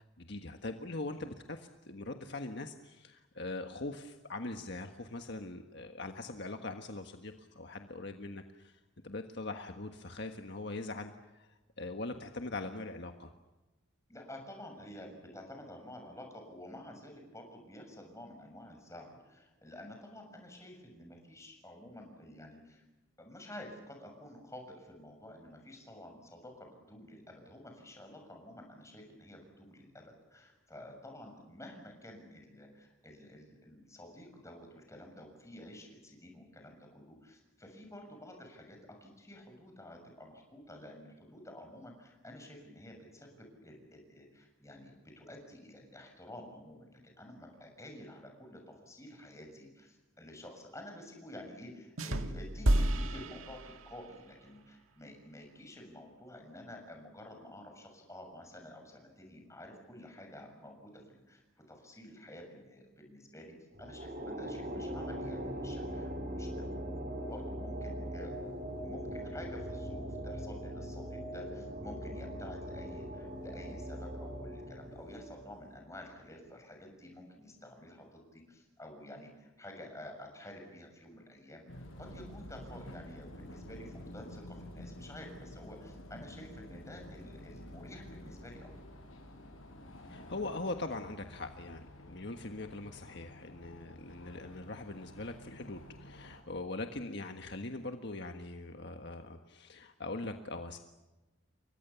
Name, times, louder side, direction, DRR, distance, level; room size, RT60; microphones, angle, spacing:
voice 1, 0.0-11.5 11.8-13.3 90.0-100.8, left 2 dB, 55° left, 5 dB, 1.5 m, -42 dB
voice 2, 14.1-22.8 23.2-63.5 63.8-68.3 68.8-88.7, left 1 dB, 15° left, 3 dB, 6.8 m, -50 dB
sound 1, 52.0-54.2, right 1 dB, 80° right, 1.7 m, -31 dB
sound 2, 63.7-76.3, equal, 45° right, 4.2 m, -41 dB
sound 3, 81.7-96.4, left 1 dB, 75° left, 7.3 m, -50 dB
29.5 x 24.0 x 7.1 m, 1.1 s
head